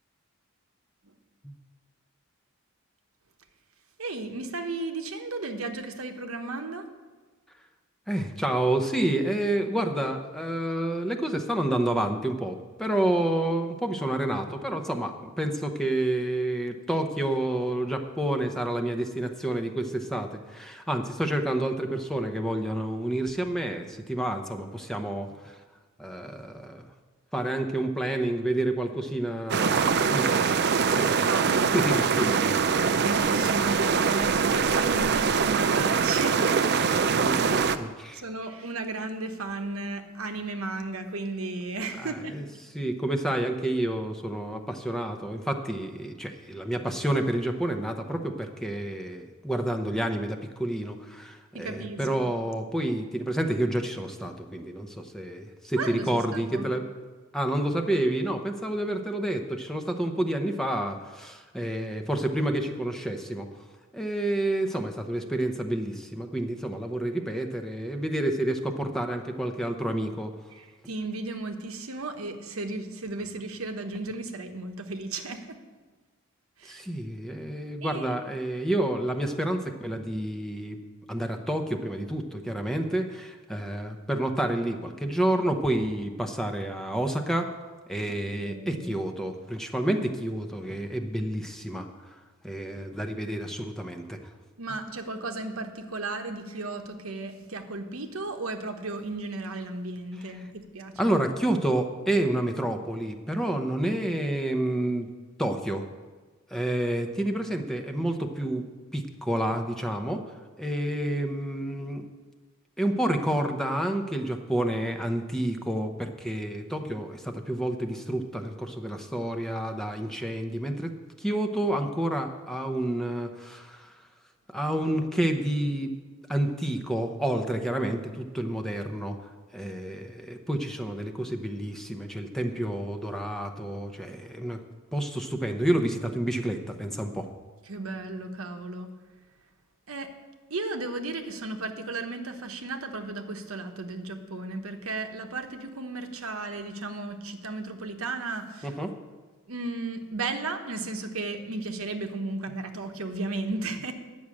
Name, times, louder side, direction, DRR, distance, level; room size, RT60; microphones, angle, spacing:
voice 1, 4.0-6.9 31.2-31.8 33.0-36.7 38.1-42.3 51.5-52.3 55.8-56.7 70.6-75.6 76.6-76.8 77.8-78.1 88.3-88.9 94.6-100.5 100.7-101.2 137.7-138.9 139.9-140.1 140.5-148.7 149.5-153.9, right 3 dB, 90° right, 6 dB, 1.1 m, -34 dB
voice 2, 8.1-25.6 26.0-26.9 27.3-31.4 31.7-32.6 37.1-38.2 42.0-42.4 42.7-56.9 57.3-63.5 63.9-70.3 76.7-80.8 81.1-87.5 87.9-91.9 92.4-94.2 101.0-105.1 105.4-105.8 106.5-108.6 108.9-110.2 110.6-112.1 112.8-123.9 124.5-125.9 126.3-134.6 134.9-137.3 148.6-148.9, right 1 dB, ahead, 5 dB, 0.7 m, -29 dB
above chocolate falls, 29.5-37.8, right 5 dB, 50° right, 0.5 m, -23 dB
10.0 x 6.2 x 8.4 m, 1.4 s
head